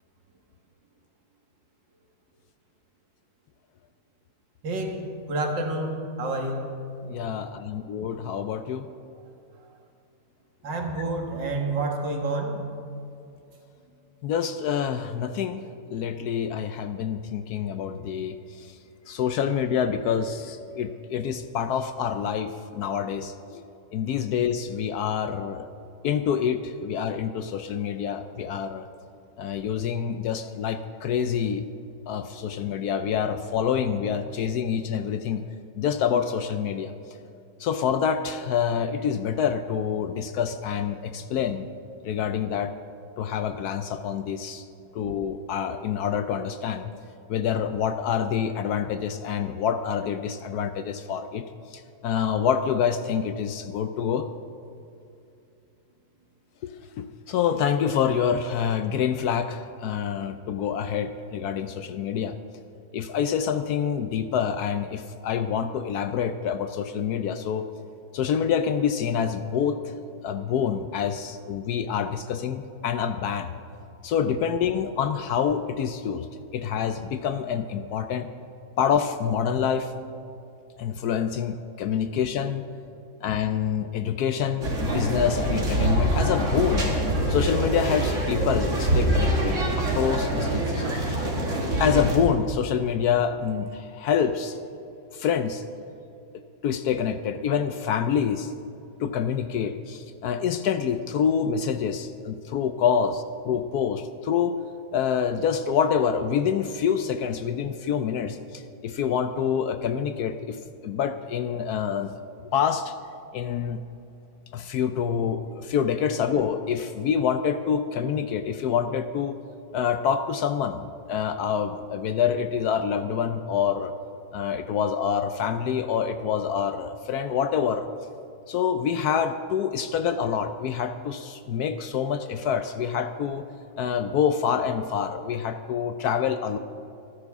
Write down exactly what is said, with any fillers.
Hey, good afternoon. How are you? Yeah, I'm good. How about you? I'm good. And what's going on? Just uh, nothing. Lately, I have been thinking about the social media because it, it is part of our life nowadays. In these days, we are into it. We are into social media. We are uh, using just like crazy of social media. We are following. We are chasing each and everything just about social media. So for that, uh, it is better to discuss and explain regarding that, to have a glance upon this, to uh, in order to understand whether what are the advantages and what are the disadvantages for it. Uh, what you guys think it is good to go? So thank you for your uh, green flag uh, to go ahead regarding social media. If I say something deeper and if I want to elaborate about social media, so social media can be seen as both a boon as we are discussing and a ban. So depending on how it is used, it has become an important part of modern life, influencing communication and education, business, and entertainment. As a whole, social media helps people stay connected across distances. As a boon, social media mm, helps friends to stay connected, even families to communicate uh, instantly through messages, through calls, through posts, through uh, just whatever, within few seconds, within few minutes. If you want to uh, communicate, if but in uh, past, in a few to few decades ago, if we wanted to communicate, if you wanted to uh, talk to someone, uh, uh, whether it is our loved one or uh, it was our family or it was our friend, whatever, so we had to struggle a lot. We had to s- make so much efforts. We had to uh, go far and far. We had to travel a lot.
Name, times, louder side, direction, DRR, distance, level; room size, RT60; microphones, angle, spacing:
voice 1, 4.6-5.0 5.3-6.7 10.6-12.6, right 2 dB, 80° right, 2 dB, 2.3 m, -28 dB
voice 2, 7.0-8.9 14.2-15.6 15.9-18.7 19.1-23.6 23.9-25.7 26.0-28.9 29.4-31.6 32.1-35.4 35.8-36.9 37.6-41.7 42.0-42.7 43.2-44.7 44.9-46.9 47.3-51.4 51.7-54.3 56.6-56.7 57.0-62.4 62.9-67.6 68.1-73.5 74.0-76.3 76.5-78.3 78.8-79.9 80.8-82.6 83.2-86.9 87.3-91.0 91.8-94.6 95.1-95.6 96.6-98.5 99.0-104.6 104.9-112.1 112.5-112.9 113.3-113.8 114.5-119.4 119.7-123.9 124.3-127.9 128.5-133.5 133.8-136.6, left 7 dB, 70° left, 9 dB, 1.0 m, -26 dB
sound 1, 84.6-92.2, right 1 dB, 40° right, 2.4 m, -25 dB
25.5 x 10.0 x 3.6 m, 2.7 s
omnidirectional pair, 2.0 m